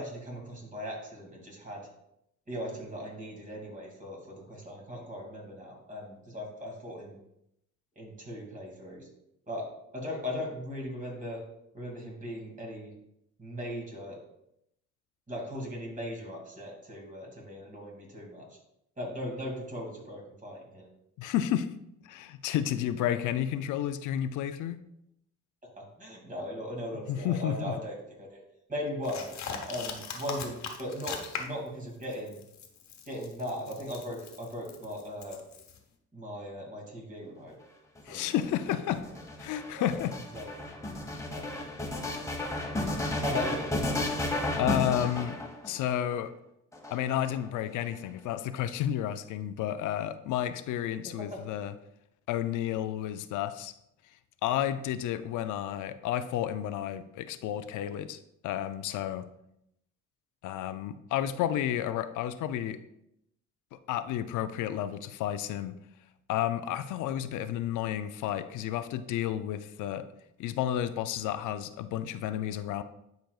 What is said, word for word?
actually come across them by accident and just had the item that I needed anyway for, for the quest line. I can't quite remember now, because um, I've I've fought him in two playthroughs, but I don't I don't really remember remember him being any major, like causing any major upset to uh, to me and annoying me too much. No no, no controllers were broken fighting him. did, did you break any controllers during your playthrough? no, no, no, no, no I, I don't think I did. Maybe one, um, one, but not not because of getting getting that. I think I broke I broke my uh, my uh, my T V remote. So, um. So, I mean, I didn't break anything, if that's the question you're asking. But uh, my experience with uh, O'Neill was that I did it when I I fought him when I explored Caelid. Um, so um, I was probably I was probably at the appropriate level to fight him. Um, I thought it was a bit of an annoying fight because you have to deal with. Uh, he's one of those bosses that has a bunch of enemies around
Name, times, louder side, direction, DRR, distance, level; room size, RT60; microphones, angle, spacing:
voice 1, 0.0-1.9 2.5-7.2 8.0-9.1 9.5-9.7 9.9-11.4 11.7-12.9 13.4-14.2 15.3-18.6 19.0-20.9 25.8-28.4 28.7-29.3 29.7-32.4 33.1-35.4 36.1-37.6 38.1-38.4 38.7-39.2 39.8-40.0 40.3-40.6 41.3-41.5 43.2-43.6 51.0-51.4, equal, 25° right, -1 dB, 2.5 m, -38 dB
voice 2, 21.2-21.7 22.0-24.8 27.1-27.7 38.1-39.0 39.4-40.1 44.6-45.4 45.6-46.3 46.9-51.7 52.3-53.7 54.4-59.3 60.4-62.8 63.7-65.8 66.3-70.1 70.4-72.8, left 11 dB, 80° left, 11 dB, 0.5 m, -31 dB
sound 1, 29.0-31.7 32.0-35.8, left 6 dB, 65° left, 1.1 m, -40 dB
sound 2, 38.0-45.9 46.7-47.6, left 1 dB, 10° left, 1.2 m, -33 dB
10.5 x 5.1 x 2.4 m, 0.79 s
cardioid pair, 90°, 30 cm